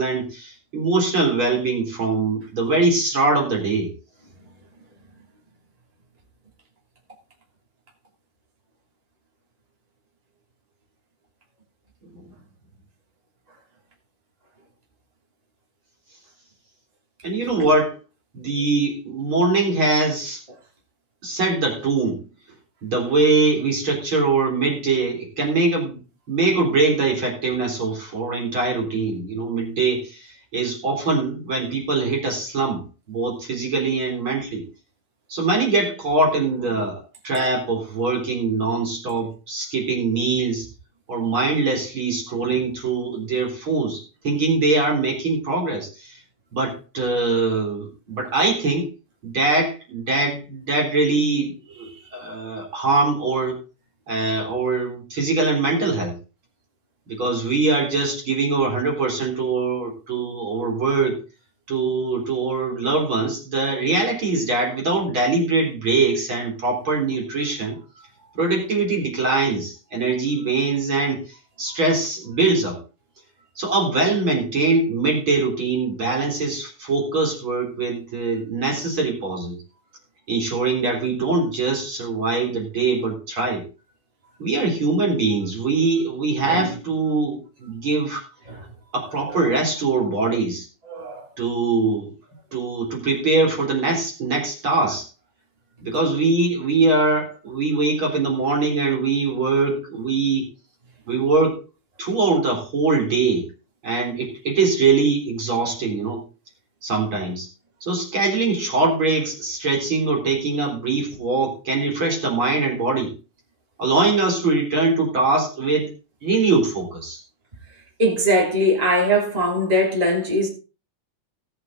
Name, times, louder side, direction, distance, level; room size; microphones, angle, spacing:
voice 1, 0.0-3.9 12.1-12.3 17.2-18.0 18.3-20.4 21.2-22.2 22.8-26.0 26.3-34.6 35.3-40.7 41.1-46.2 46.5-48.9 49.2-53.6 54.1-56.1 57.1-61.2 61.7-67.8 68.3-71.2 71.6-72.8 73.6-79.6 80.3-83.6 84.4-88.2 88.9-90.7 91.4-92.1 92.5-95.1 95.8-100.5 101.1-101.6 102.0-103.4 103.8-106.2 106.8-107.5 107.8-113.1 113.8-115.9 116.2-117.2, right 3 dB, 40° right, 4.2 m, -22 dB
voice 2, 86.4-86.8 88.5-88.6 89.0-89.6 90.8-91.2 94.8-94.9 118.0-120.5, equal, 15° right, 2.7 m, -22 dB
17.5 x 7.8 x 4.0 m
omnidirectional pair, 3.5 m